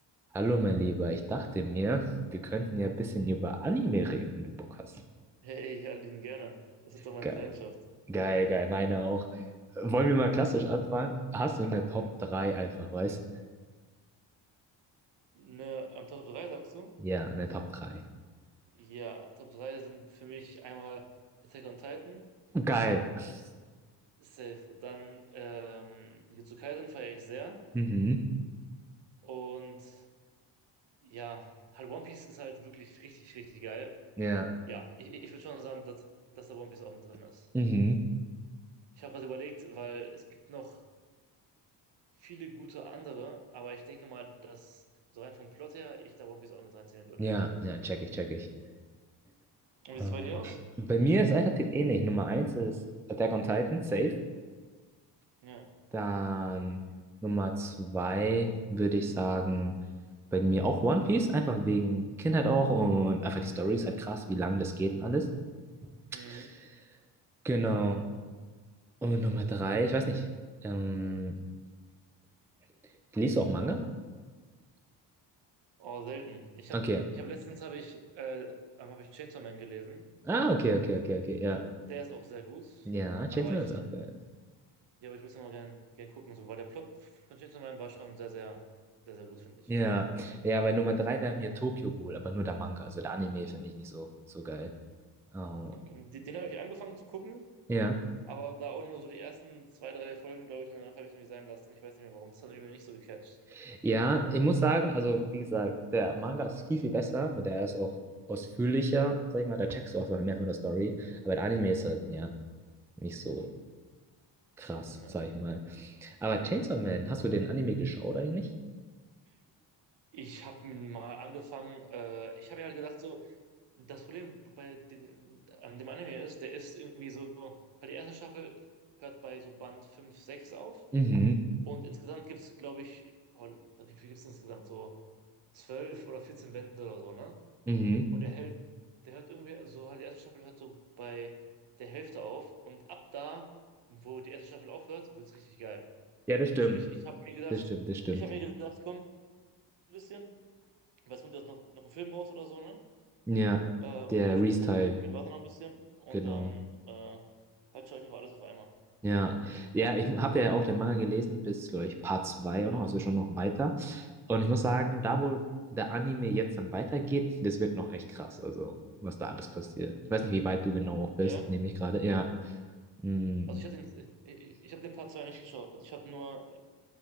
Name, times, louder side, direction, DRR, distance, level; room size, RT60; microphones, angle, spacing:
voice 1, 0.3-5.0 7.2-7.3 8.1-9.4 9.8-13.2 17.0-18.0 22.5-23.4 27.7-28.3 34.2-34.5 37.5-38.0 47.2-48.5 50.0-50.2 50.9-52.8 53.2-54.2 55.9-56.8 57.2-59.7 60.3-65.3 65.8-65.9 66.3-66.7 67.4-68.0 69.0-70.3 70.6-71.3 73.1-73.8 76.7-77.0 80.3-81.6 82.9-84.1 89.7-94.1 94.3-94.7 95.3-95.7 97.7-98.0 103.5-107.9 108.3-112.3 113.0-113.5 114.6-118.5 130.9-131.4 137.7-138.1 146.3-146.8 147.5-147.6 147.9-148.2 153.3-153.6 154.1-154.9 156.1-156.5 159.0-165.4 165.7-168.7 169.0-172.5 173.0-173.5, right 2 dB, 5° right, 4 dB, 0.4 m, -30 dB
voice 2, 5.4-6.6 6.8-7.7 11.9-12.1 15.3-16.9 18.8-21.1 21.4-22.2 24.2-27.6 29.2-30.1 31.0-33.9 34.7-36.0 36.3-37.5 38.9-40.8 42.2-44.8 45.1-47.4 49.8-50.6 55.4-55.7 66.1-66.5 75.8-80.0 81.9-82.9 83.3-83.7 85.0-88.6 89.1-89.7 95.7-97.4 98.3-103.4 114.9-115.2 120.1-123.4 123.8-128.6 129.0-130.8 131.7-134.9 135.5-137.3 138.1-138.5 139.0-141.4 141.8-143.5 143.9-145.9 146.7-147.6 148.1-149.1 149.9-150.3 151.1-152.8 153.8-157.2 157.7-158.7 162.6-162.8 171.2-171.5 173.5-176.6, right 5 dB, 70° right, 5 dB, 0.9 m, -44 dB
5.7 x 4.8 x 4.2 m, 1.4 s
cardioid pair, 100°, 44 cm